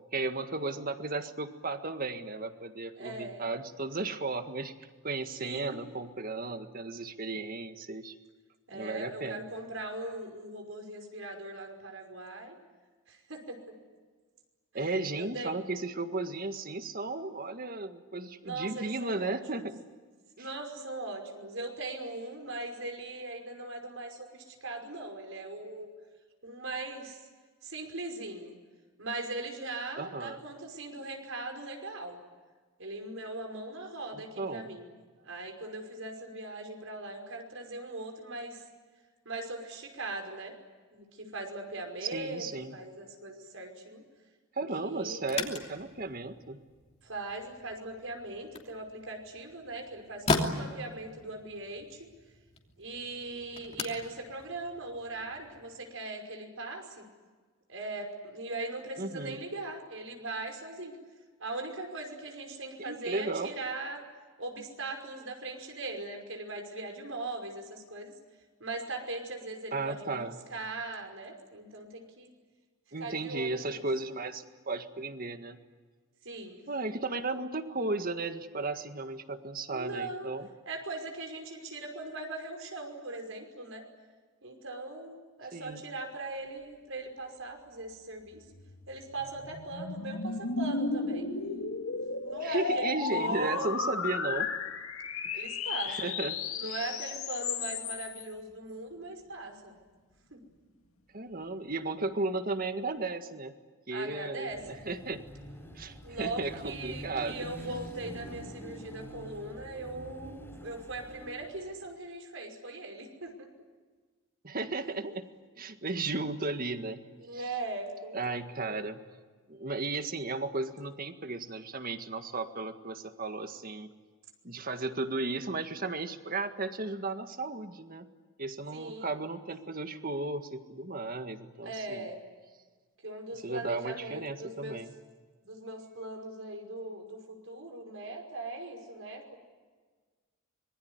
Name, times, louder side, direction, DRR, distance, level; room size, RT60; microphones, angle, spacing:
voice 1, 0.1-8.2 8.7-9.5 14.7-19.8 20.4-20.5 30.0-30.4 34.1-34.7 42.0-42.8 44.6-46.6 59.0-59.4 62.8-63.5 69.7-70.4 72.9-75.6 76.7-80.5 85.5-85.8 92.4-94.5 95.2-95.5 95.9-96.4 101.1-103.5 103.9-105.2 105.8-107.4 114.4-115.3 115.6-117.0 117.3-117.4 118.1-119.0 119.5-123.9 124.4-128.1 128.4-132.1 133.3-134.9, right 3 dB, 45° right, 8 dB, 1.7 m, -35 dB
voice 2, 3.0-3.5 5.4-5.8 8.7-12.6 13.1-13.6 15.2-15.6 18.4-19.4 20.4-25.9 26.4-27.2 27.6-28.5 29.0-32.2 32.8-34.9 35.2-38.6 39.3-40.5 40.9-44.0 44.8-45.2 47.0-52.1 52.8-57.0 57.7-61.0 61.4-64.0 64.4-68.1 68.6-72.3 73.0-73.8 76.2-76.6 79.7-80.3 80.7-83.8 84.4-88.4 88.9-91.3 92.2-94.0 95.3-96.0 96.6-99.7 100.3-100.4 103.9-104.8 106.0-113.5 117.2-118.3 118.6-118.8 128.7-129.1 131.6-132.2 133.0-134.8 135.4-139.3, right 2 dB, 70° right, 3 dB, 5.5 m, -40 dB
sound 1, 45.2-55.7, left 2 dB, 30° left, 3.0 m, -38 dB
sound 2, 88.5-98.2, left 4 dB, 80° left, 2.3 m, -34 dB
Car passing by / Traffic noise roadway noise / Engine, 104.5-111.8, equal, 10° left, 4.6 m, -46 dB
25.5 x 22.5 x 9.7 m, 1.4 s
head